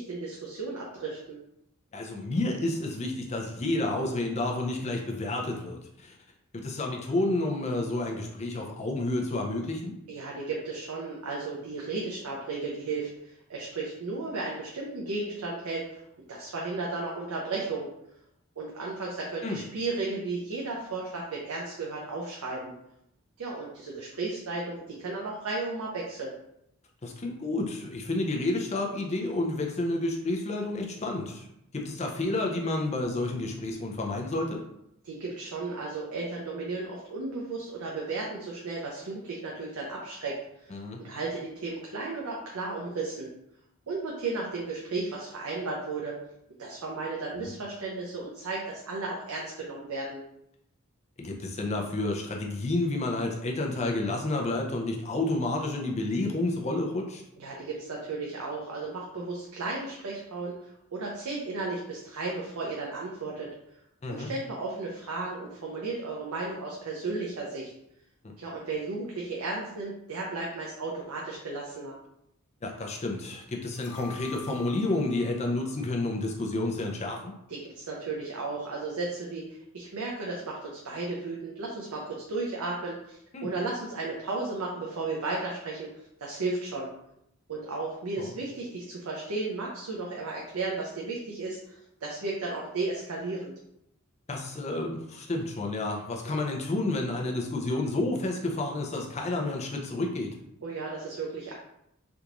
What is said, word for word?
in Diskussion abdriften. Also mir ist es wichtig, dass jeder ausreden darf und nicht gleich bewertet wird. Gibt es da Methoden, um äh, so ein Gespräch auf Augenhöhe zu ermöglichen? Ja, die gibt es schon. Also die Redestabregel, die hilft. Er spricht nur, wer einen bestimmten Gegenstand hält, und das verhindert dann auch Unterbrechung. Und anfangs, da könnt ihr Hm. Spielregeln wie jeder Vorschlag wird ernst gehört aufschreiben. Ja, und diese Gesprächsleitung, die kann dann auch reihum mal wechseln. Das klingt gut. Ich finde die Redestab-Idee und wechselnde Gesprächsleitung echt spannend. Gibt es da Fehler, die man bei solchen Gesprächsrunden vermeiden sollte? Die gibt's schon. Also Eltern dominieren oft unbewusst oder bewerten zu schnell, was Jugendliche natürlich dann abschreckt. Mhm. Und halte die Themen klein oder auch klar umrissen. Und notiere nach dem Gespräch, was vereinbart wurde. Das vermeidet dann Missverständnisse und zeigt, dass alle auch ernst genommen werden. Gibt es denn dafür Strategien, wie man als Elternteil gelassener bleibt und nicht automatisch in die Belehrungsrolle rutscht? Ja, die gibt's natürlich auch. Also macht bewusst kleine Sprechpausen oder zählt innerlich bis drei, bevor ihr dann antwortet. Und Mhm. stellt mal offene Fragen und formuliert eure Meinung aus persönlicher Sicht. Ja, und wer Jugendliche ernst nimmt, der bleibt meist automatisch gelassener. Ja, das stimmt. Gibt es denn konkrete Formulierungen, die Eltern nutzen können, um Diskussionen zu entschärfen? Die gibt's natürlich auch. Also Sätze wie, ich merke, das macht uns beide wütend, lass uns mal kurz durchatmen oder lass uns eine Pause machen, bevor wir weitersprechen. Das hilft schon. Und auch, mir ist Oh. wichtig, dich zu verstehen, magst du noch einmal erklären, was dir wichtig ist? Das wirkt dann auch deeskalierend. Das äh, stimmt schon, ja. Was kann man denn tun, wenn eine Diskussion so festgefahren ist, dass keiner mehr einen Schritt zurückgeht? Oh ja, das ist wirklich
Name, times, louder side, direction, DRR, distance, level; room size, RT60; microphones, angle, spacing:
voice 1, 0.0-1.4 10.1-16.0 16.3-17.9 18.6-22.7 23.4-26.3 35.0-40.7 41.0-43.3 43.9-46.1 46.6-50.2 57.4-63.5 64.1-67.7 68.4-72.0 77.5-85.9 86.2-86.9 87.5-93.5 100.6-101.5, right 3 dB, 90° right, -3 dB, 0.6 m, -34 dB
voice 2, 1.9-6.2 6.5-9.9 19.4-19.6 27.0-31.5 31.7-34.6 40.7-41.1 47.4-47.5 51.2-57.2 64.0-64.3 68.2-68.3 72.6-77.3 83.3-83.5 88.2-88.3 94.3-100.4, left 2 dB, 30° left, 1 dB, 0.5 m, -30 dB
sound 1, 73.7-76.9 77.2-77.3, left 6 dB, 90° left, 0.7 m, -47 dB
3.5 x 2.5 x 2.9 m, 0.79 s
head